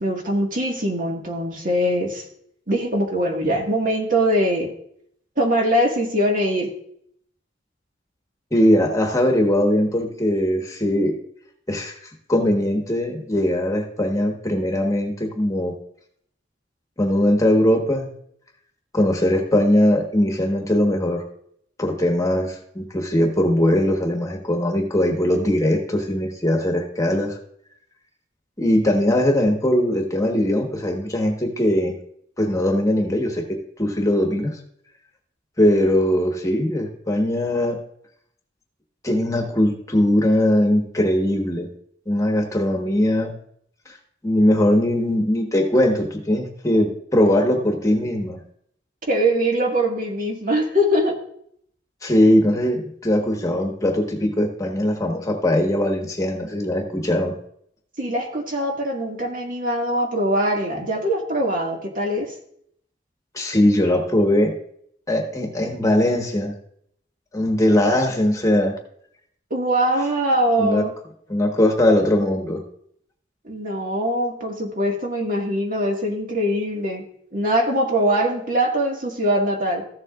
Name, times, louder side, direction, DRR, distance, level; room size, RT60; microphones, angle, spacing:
voice 1, 0.0-2.3 2.7-4.7 5.4-6.7 49.1-51.2 58.0-62.3 69.5-70.9 73.4-79.8, equal, 50° right, 1 dB, 1.8 m, -22 dB
voice 2, 8.5-11.1 11.7-11.9 12.3-15.7 17.0-18.1 18.9-21.2 21.8-27.4 28.6-31.9 32.4-33.4 33.8-34.6 35.6-37.8 39.0-41.7 42.1-43.3 44.2-48.4 52.0-57.3 63.3-64.5 65.1-66.5 67.3-68.7 70.6-70.8 71.3-72.6, left 1 dB, 20° left, 3 dB, 1.3 m, -20 dB
14.5 x 7.5 x 2.5 m, 0.68 s
head